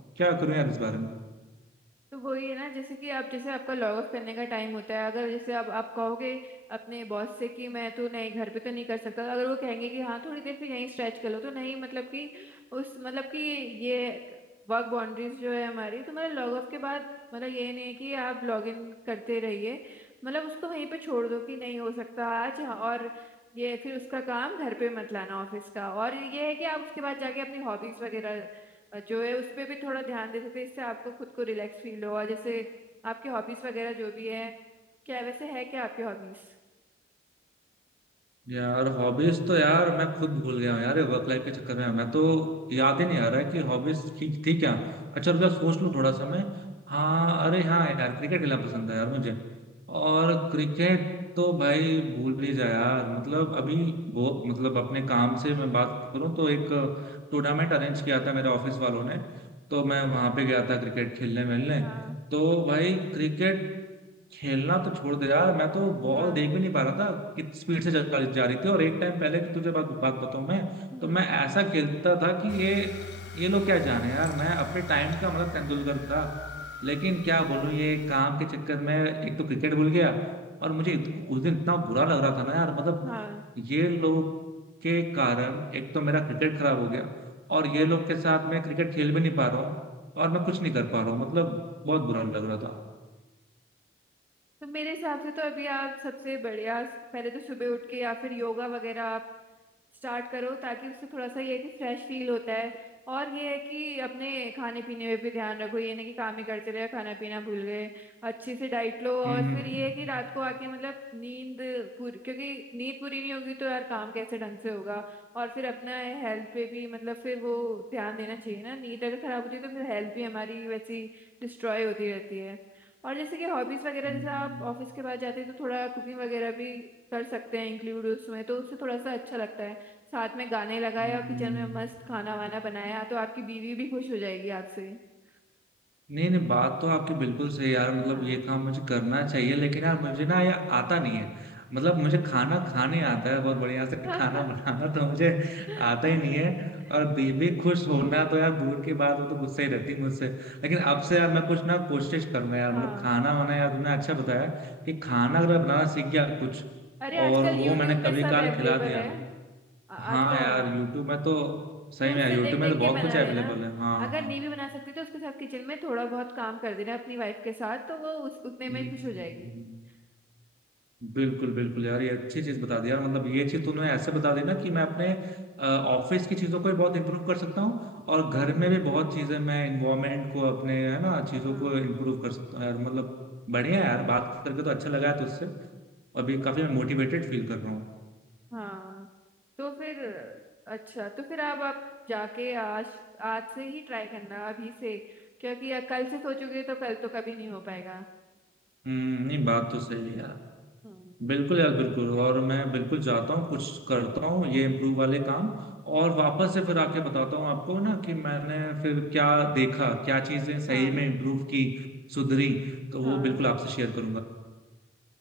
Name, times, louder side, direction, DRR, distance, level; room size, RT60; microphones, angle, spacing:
voice 1, 0.2-1.1 38.5-44.8 45.1-46.5 46.9-49.4 49.9-51.1 51.4-59.2 59.7-61.8 62.3-63.6 64.3-70.6 71.0-72.9 73.3-76.3 76.8-80.1 80.6-83.0 83.7-84.3 84.8-87.1 87.5-89.7 90.2-91.6 91.8-92.8 109.2-109.8 124.1-124.5 131.0-131.8 136.1-154.5 154.9-156.6 157.1-159.1 160.0-161.6 161.9-164.3 168.7-168.9 169.2-169.7 171.0-175.2 175.6-183.1 183.5-185.5 186.1-187.8 198.8-200.3 201.2-205.6 205.9-211.8 212.1-214.2, right 1 dB, 60° right, 6 dB, 2.4 m, -26 dB
voice 2, 2.1-14.2 14.7-17.0 17.3-32.7 33.0-34.5 35.1-36.5 61.8-62.2 66.1-66.4 70.9-71.3 83.0-83.4 94.6-96.9 97.1-99.2 100.0-102.7 103.1-135.0 138.1-138.4 144.0-144.4 145.7-146.2 152.7-153.1 157.0-159.3 159.9-160.8 162.0-163.6 164.0-169.5 181.5-181.7 188.5-189.1 189.6-190.4 190.7-191.8 192.1-198.1 200.8-201.1 210.7-211.0 213.0-213.4, equal, 10° right, 6 dB, 1.1 m, -34 dB
sound 1, 72.5-78.2, left 3 dB, 85° left, 1.2 m, -41 dB
30.0 x 24.0 x 6.3 m, 1.2 s
head